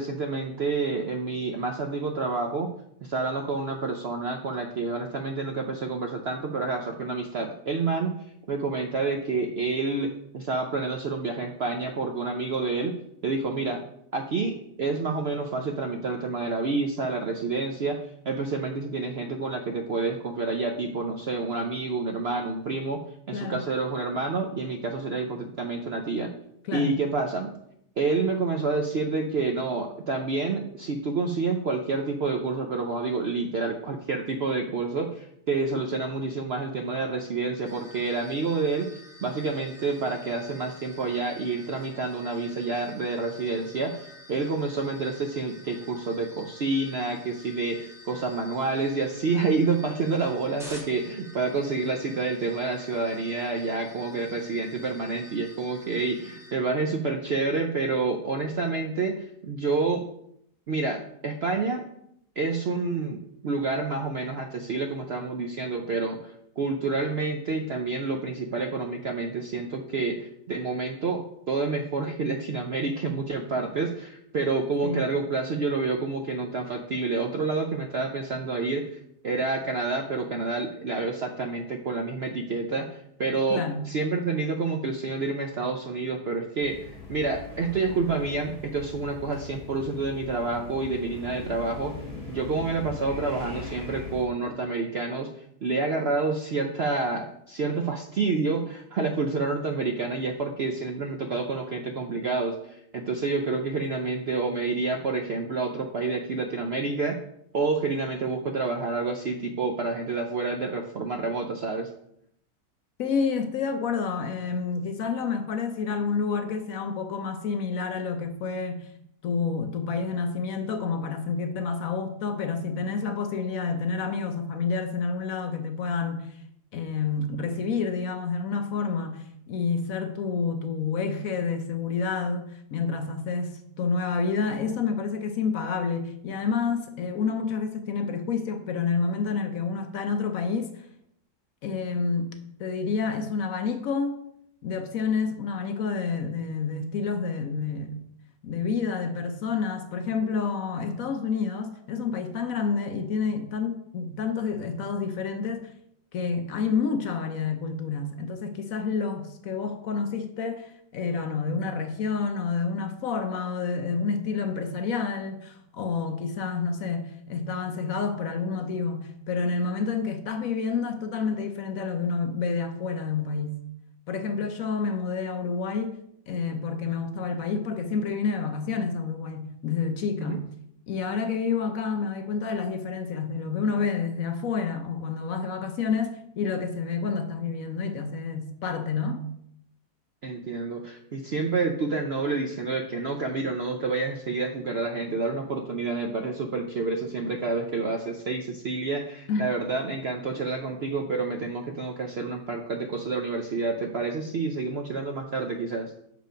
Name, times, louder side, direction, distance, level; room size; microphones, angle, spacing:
voice 1, 0.0-2.7 3.0-8.1 8.5-13.0 13.2-13.8 14.1-18.0 18.2-23.0 23.3-26.3 26.7-27.5 28.0-38.9 39.2-60.1 60.7-61.9 62.4-91.9 92.3-95.3 95.6-107.2 107.5-111.9 180.2-180.4 190.2-205.9, right 3 dB, 65° right, 0.6 m, -28 dB
voice 2, 26.7-27.0 74.8-75.0 83.5-83.9 113.0-118.9 119.2-126.4 126.7-140.8 141.6-142.3 142.6-144.2 144.6-148.0 148.4-155.7 156.1-173.6 174.1-176.0 176.3-180.4 180.9-189.2 199.3-199.5, left 5 dB, 65° left, 1.0 m, -29 dB
sound 1, 37.6-56.5, left 1 dB, ahead, 1.5 m, -49 dB
sound 2, 86.6-94.3, left 4 dB, 20° left, 2.1 m, -40 dB
6.6 x 4.8 x 5.1 m
omnidirectional pair, 1.7 m